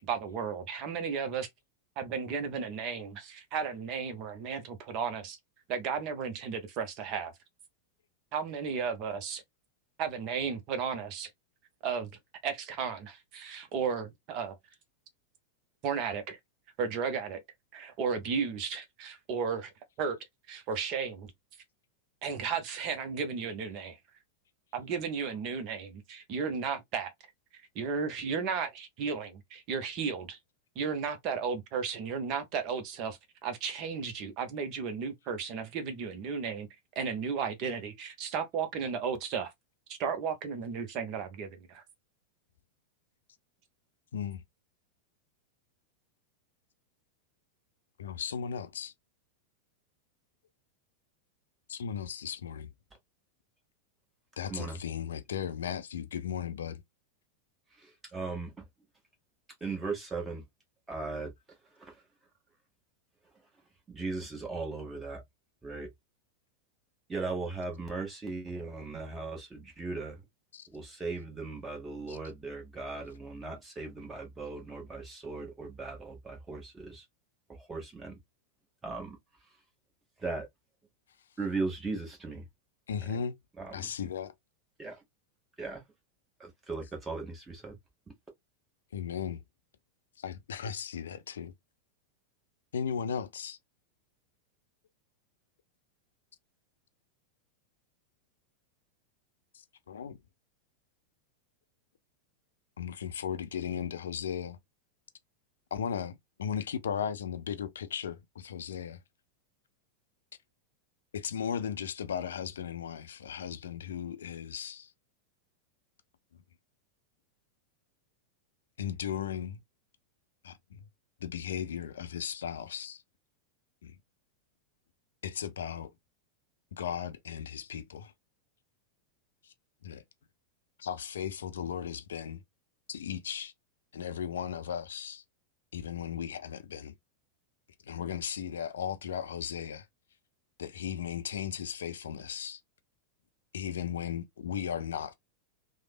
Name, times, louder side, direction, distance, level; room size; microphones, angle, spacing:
voice 1, 0.0-1.5 2.0-5.4 5.7-7.3 8.3-9.4 10.0-11.3 11.8-12.1 12.4-14.6 15.8-16.4 16.8-17.4 17.7-19.7 20.0-20.2 20.5-21.3 22.2-24.0 24.7-27.1 27.8-30.4 30.8-36.7 37.0-39.5 39.9-41.8, right 6 dB, 40° right, 0.6 m, -34 dB
voice 2, 48.0-48.9 51.7-52.7 54.4-56.8 70.5-70.7 72.1-72.2 82.9-83.4 83.7-84.3 88.9-89.4 90.2-91.5 92.7-93.6 99.9-100.2 102.8-104.6 105.7-109.0 111.1-114.9 118.8-119.6 120.4-120.8 121.2-123.0 123.8-124.0 125.2-125.9 126.7-128.1 129.8-130.0 130.8-132.4 132.9-133.5 133.9-135.2 135.7-136.9 137.9-139.9 140.6-142.6 143.5-145.1, left 8 dB, 65° left, 0.4 m, -36 dB
voice 3, 57.8-58.6 59.6-60.4 60.9-61.3 61.8-62.0 63.9-65.2 65.6-65.9 67.1-70.2 70.7-77.0 77.5-78.2 78.8-79.2 80.2-80.5 81.4-82.4 83.0-83.2 83.6-83.9 84.8-85.0 85.6-85.8 86.4-87.8, right 3 dB, 15° right, 1.2 m, -38 dB
3.2 x 2.0 x 2.3 m
figure-of-eight pair, 90°, 0 cm